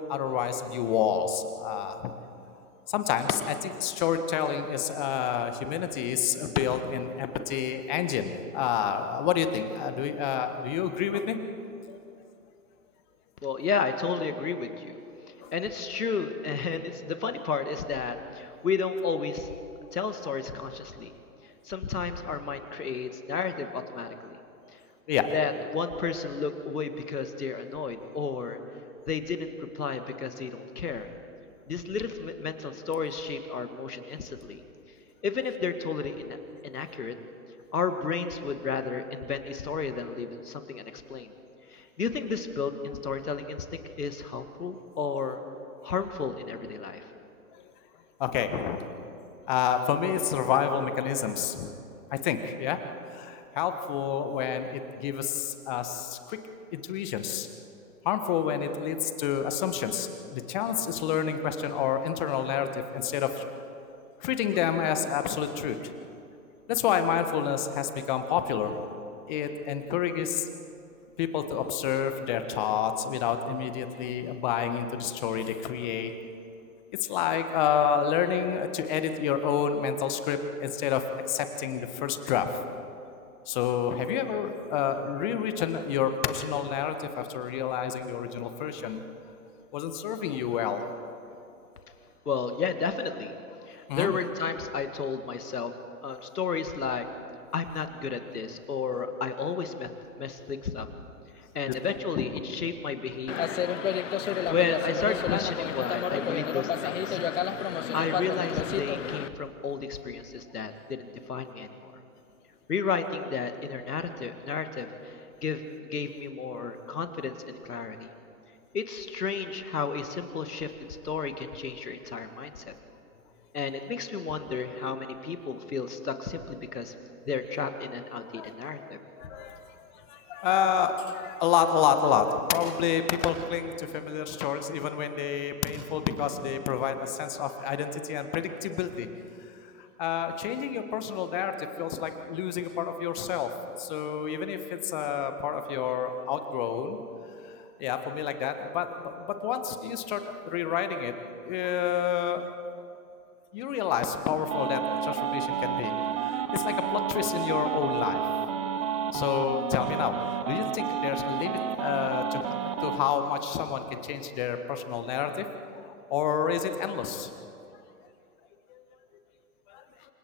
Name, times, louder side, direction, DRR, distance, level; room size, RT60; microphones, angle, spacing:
voice 1, 0.1-2.1 2.9-11.4 11.9-12.0 15.4-15.5 25.1-25.2 47.5-47.6 48.2-48.8 49.5-51.7 52.1-52.8 53.1-56.4 56.7-57.5 58.0-63.5 64.2-65.9 66.7-68.8 69.3-70.5 71.2-76.1 76.9-82.5 83.5-89.0 89.7-90.9 93.9-94.1 102.2-102.3 104.1-104.4 128.3-139.1 140.0-147.0 147.8-151.1 151.4-152.5 153.5-158.2 159.1-165.4 165.7-167.3 168.7-168.8 169.7-169.8, left 9 dB, 30° left, 8 dB, 1.5 m, -29 dB
voice 2, 13.4-15.0 15.3-19.6 19.9-21.1 21.6-24.4 24.7-24.8 25.3-28.6 29.1-31.1 31.7-34.6 35.2-36.4 36.6-37.1 37.7-41.3 41.7-45.4 45.8-47.1 92.3-93.3 93.7-95.7 96.0-97.0 97.5-99.9 100.2-100.9 101.5-103.6 104.5-107.2 107.6-112.0 112.7-118.1 118.7-122.7 123.5-126.9 127.3-129.0, left 5 dB, 75° left, 8 dB, 2.2 m, -32 dB
sound 1, 103.3-109.3, left 9 dB, 50° left, 0.9 m, -30 dB
sound 2, 154.5-163.0, right 8 dB, 20° right, 0.6 m, -30 dB
28.5 x 25.0 x 4.7 m, 2.7 s
hypercardioid pair, 135°, 47 cm